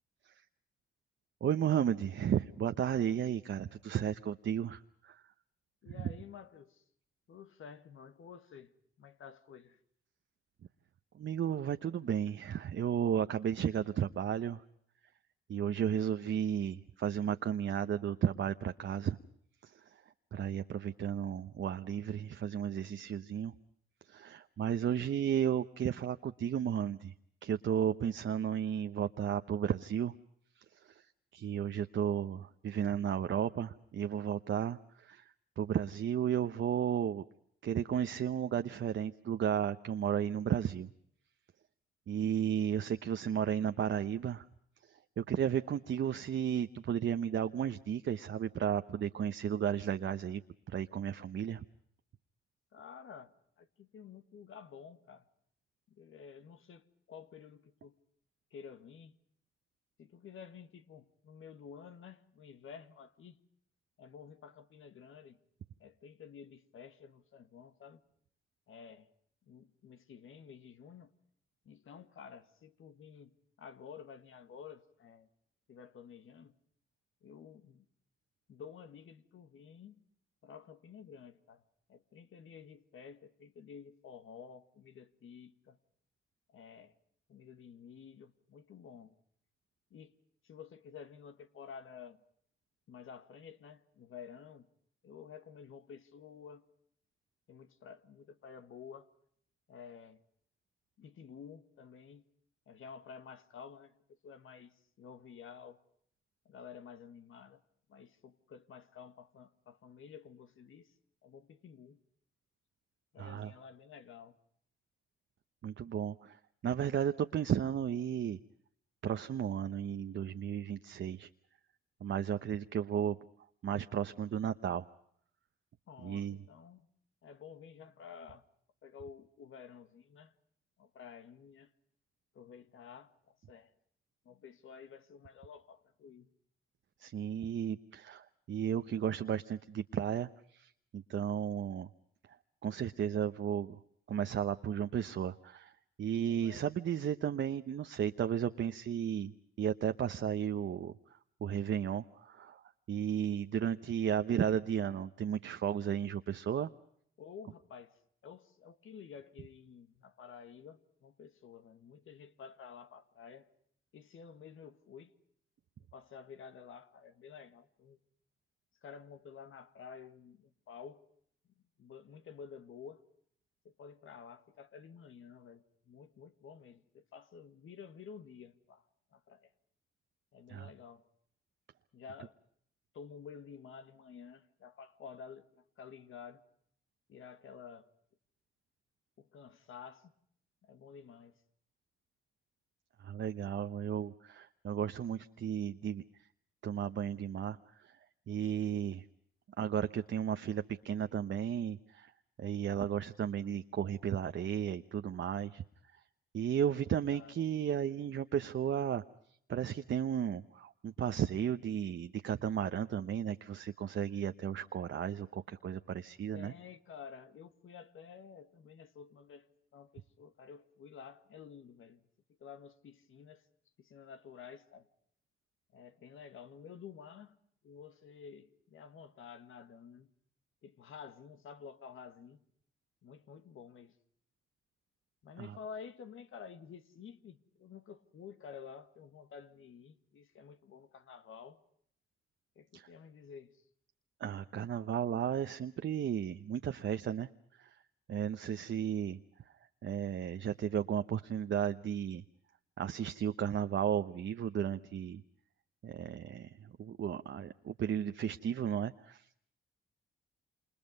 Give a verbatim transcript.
Oi, Mohamed. Boa tarde. E aí, cara? Tudo certo contigo? E aí, Matheus? Tudo certo, irmão? E com você? Como é que tá as coisas? Comigo vai tudo bem. Eu acabei de chegar do trabalho e hoje eu resolvi fazer uma caminhada do trabalho para casa para ir aproveitando o ar livre e fazer um exercíciozinho. Mas hoje eu queria falar contigo, Mohamed, que eu tô pensando em voltar pro Brasil, que hoje eu tô vivendo na Europa e eu vou voltar pro Brasil e eu vou querer conhecer um lugar diferente do lugar que eu moro aí no Brasil. E eu sei que você mora aí na Paraíba. Eu queria ver contigo se tu poderia me dar algumas dicas, sabe, para poder conhecer lugares legais aí para ir com minha família. Cara, aqui tem muito lugar bom, cara. É, eu não sei qual período que tu queira vir. Se tu quiser vir, tipo, no meio do ano, né? No inverno aqui, é bom vir pra Campina Grande. É trinta dias de festa no São João, sabe? É, no mês que vem, mês de junho. Então, cara, se tu vir agora, vai vir agora, é, estiver planejando, eu dou uma dica de tu vir para Campina Grande, cara. É trinta dias de festa, é trinta dias de forró, comida típica, é, comida de milho, muito bom. E se você quiser vir numa temporada mais à frente, né, no verão, eu recomendo João Pessoa, tem muitos pra, muita praia boa, é, Pitbull também, é, já é uma praia mais calma, né, a pessoa é mais jovial, a galera é mais animada. Mas se for um canto mais calmo para a família, como você disse, é bom Pitbull. Ah, Praiazinha lá é bem legal. muito bom. Na verdade, eu tô pensando em ir próximo ano, em dois mil e vinte e seis, mas eu acredito que eu vou mais próximo do Natal. Pronto, E então é bom vir já para pegar o, o verãozinho, né? Uma prainha, aproveitar, tá certo. Uma pessoa aí vai ser o melhor local para tu ir. sim, e eu que gosto bastante de praia, então com certeza eu vou começar lá por João Pessoa. E Também, sabe dizer também, não sei, talvez eu pense em ir até passar aí o, o Réveillon. E durante a virada de ano, tem muitos fogos aí em João Pessoa? ou rapaz, é o, é o que liga aqui em- na Paraíba, uma pessoa, velho. Muita gente vai para lá pra praia. Esse ano mesmo eu fui, passei a virada lá, cara, é bem legal. Então, os caras montam lá na praia um, um palco, ba- muita banda boa. Você pode ir pra lá, fica até de manhã, velho. Muito, muito bom mesmo. Você passa, vira, vira o dia lá na praia. É bem Ah, legal. muito, Já toma um banho de mar de manhã, já pra acordar, pra ficar ligado, tirar aquela, o cansaço. É bom demais. ah, legal. Eu, eu gosto muito de, de tomar banho de mar. E agora que eu tenho uma filha pequena também, e ela gosta também de correr pela areia e tudo mais. E eu vi também Verdade. que aí em João Pessoa parece que tem um, um passeio de, de catamarã também, né? Que você consegue ir até os corais ou qualquer coisa parecida, né? Tem, cara. Eu fui até também nessa última vez que eu fui pra uma pessoa, cara. Eu fui lá. É lindo, velho. Você fica lá nas piscinas, as piscinas naturais, cara. É bem legal. No meio do mar, e você é à vontade, nadando. Tipo rasinho, sabe? Local rasinho. Muito, muito bom mesmo. Mas nem Ah, falar aí também, cara, aí de Recife, eu nunca fui, cara, lá. Tenho vontade de ir. Diz que é muito bom no carnaval. O que é que tu tem a me dizer isso? ah, carnaval lá é sempre muita festa, né? É, não sei se é, já teve alguma oportunidade de assistir o carnaval ao vivo durante é, o, o, a- o período festivo, não é?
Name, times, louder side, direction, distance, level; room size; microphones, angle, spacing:
voice 1, 1.4-5.2 11.1-14.6 15.5-19.2 19.6-20.0 20.3-23.5 24.0-27.1 27.4-30.1 30.6-31.1 31.3-35.3 35.6-37.2 37.6-40.9 42.1-44.4 44.8-50.4 50.7-51.6 113.2-113.5 115.6-118.4 119.0-121.3 122.0-123.2 123.6-124.9 126.0-126.4 137.0-141.9 142.6-143.8 144.1-145.7 146.0-152.6 152.9-156.7 180.5-180.7 193.0-196.0 196.6-198.0 198.3-199.0 199.6-202.1 202.4-205.6 206.3-209.0 209.5-216.5 235.4-235.6 242.7-242.9 244.2-247.3 247.6-247.8 248.1-249.2 249.8-252.2 252.8-255.2 255.8-259.4, right 9 dB, 65° right, 0.9 m, -34 dB
voice 2, 5.8-6.8 7.3-9.8 52.7-55.3 55.9-58.0 58.5-59.2 60.0-63.4 64.0-65.4 65.8-68.0 68.7-69.1 69.5-71.1 71.7-75.3 75.7-76.5 77.2-77.9 78.5-80.0 80.4-81.6 81.9-85.8 86.5-87.0 87.3-89.1 89.9-90.2 90.4-92.2 92.9-94.7 95.0-96.6 97.5-99.1 99.7-100.2 101.0-102.2 102.7-105.8 106.5-107.6 107.9-110.9 111.2-112.0 113.1-114.4 125.9-126.9 127.2-128.4 128.8-130.3 130.8-131.7 132.3-133.7 134.3-136.3 146.3-146.6 157.2-163.5 163.9-165.1 165.9-168.0 168.8-171.1 171.8-173.0 173.6-178.9 179.1-179.5 180.3-181.0 181.9-182.4 182.9-186.4 187.1-187.9 189.2-190.1 190.6-191.4 206.6-207.4 216.3-223.5 223.8-224.9 225.7-227.4 227.6-230.1 230.6-232.4 233.0-234.0 235.2-241.6 242.6-243.6, left 7 dB, 75° left, 1.8 m, -51 dB
28.5 x 27.0 x 5.3 m
supercardioid pair, 60°, 21 cm